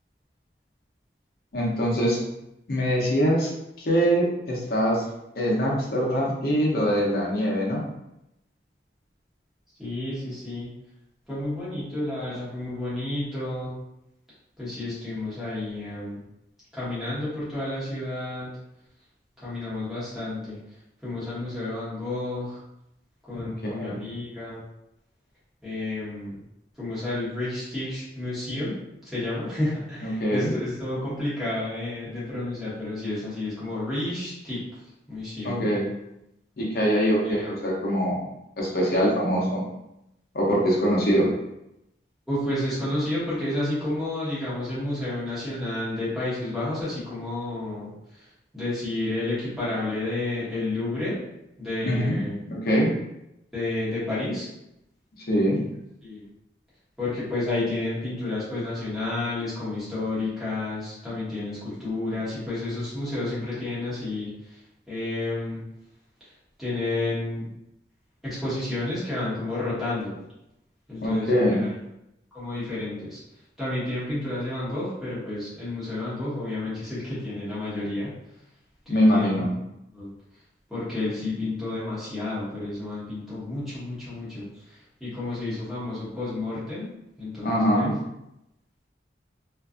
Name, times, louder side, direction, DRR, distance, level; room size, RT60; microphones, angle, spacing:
voice 1, 1.5-2.2 2.7-3.5 3.8-5.0 5.4-7.9 23.4-24.0 30.0-30.5 35.4-35.8 36.6-38.2 38.6-39.6 40.3-41.3 51.8-52.2 52.5-52.9 55.3-55.6 71.0-71.6 78.9-79.5 87.4-87.9, equal, 60° left, -3 dB, 0.6 m, -23 dB
voice 2, 9.8-10.7 11.3-13.7 14.6-16.2 16.7-18.5 19.4-20.6 21.0-22.6 23.3-24.6 25.6-26.4 26.7-34.6 35.1-35.6 37.2-37.5 42.3-51.2 51.6-52.4 53.5-54.5 56.0-56.2 57.0-65.6 66.2-66.3 66.6-67.5 68.2-70.2 70.9-71.7 72.3-73.2 73.6-78.2 78.8-79.5 79.9-80.1 80.7-87.9, left 2 dB, ahead, -12 dB, 1.1 m, -31 dB
2.5 x 2.4 x 2.4 m, 0.86 s
head